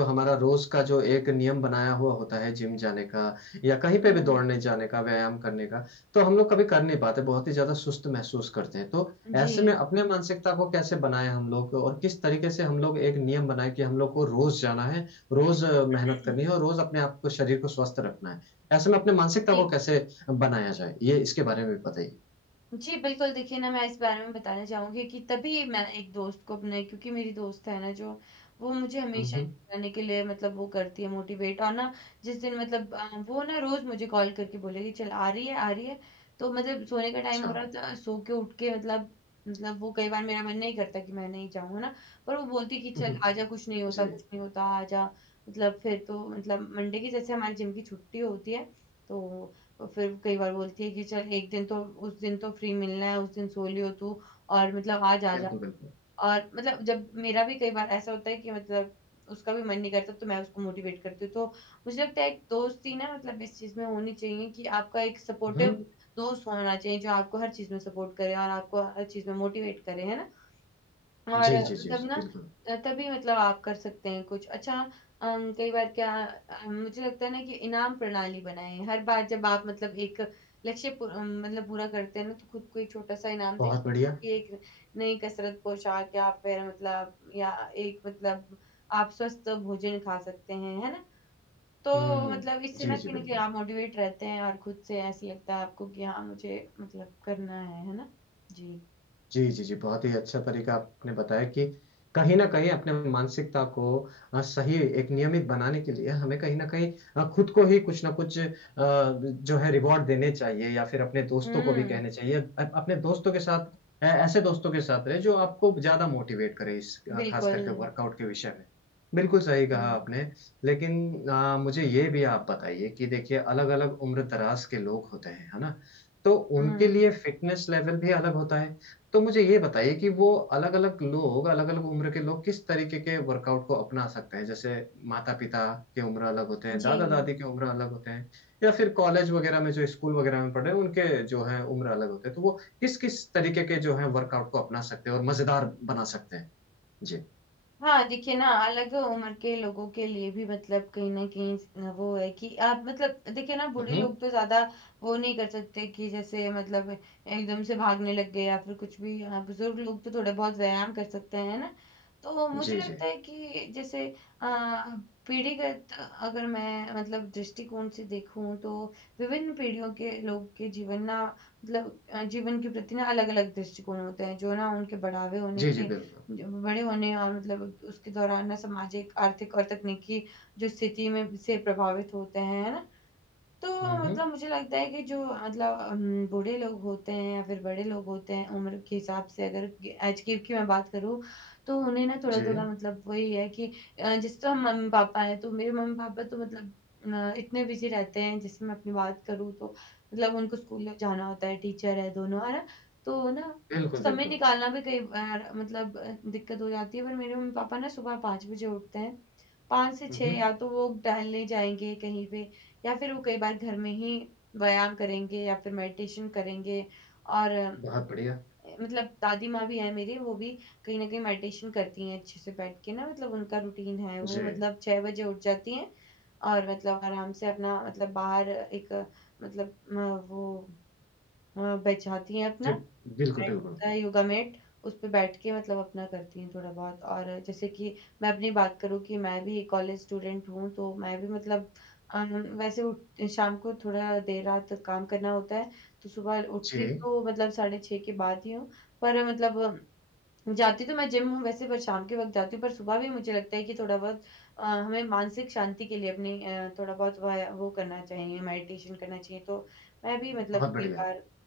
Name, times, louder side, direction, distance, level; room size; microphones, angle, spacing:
voice 1, 0.0-18.4 18.7-22.1 29.1-29.5 37.4-37.5 43.1-43.2 43.9-44.1 55.3-55.7 65.5-65.7 71.4-72.3 83.6-84.2 91.9-92.4 92.8-93.2 99.3-101.7 102.1-113.7 114.0-118.6 119.1-120.3 120.6-125.7 126.2-138.2 138.6-146.4 147.0-147.2 153.9-154.1 162.5-163.0 175.6-176.1 183.8-184.2 192.3-192.6 203.7-204.2 210.2-210.4 217.8-218.4 224.2-224.6 232.6-232.8 233.1-233.8 246.6-247.0 260.6-261.0, left 3 dB, 55° left, 0.7 m, -27 dB
voice 2, 4.1-4.4 9.3-9.9 16.0-16.3 19.5-19.6 22.7-29.4 29.7-39.1 39.5-45.1 45.5-48.6 49.1-49.5 49.8-55.5 56.2-58.9 59.3-65.8 66.2-70.3 71.3-72.2 72.6-80.3 80.6-83.6 84.2-88.5 88.9-91.0 91.8-98.0 98.5-98.8 111.4-112.0 117.1-117.9 119.7-120.0 126.6-127.0 136.7-137.3 147.8-175.9 176.3-182.8 183.6-196.7 197.0-203.5 204.0-209.1 209.7-214.2 214.5-217.8 218.6-226.1 226.4-229.1 229.4-230.7 231.6-232.8 233.4-233.5 233.8-234.5 234.8-249.8 250.5-261.2, equal, 20° left, 0.7 m, -31 dB
3.6 x 2.8 x 4.1 m
head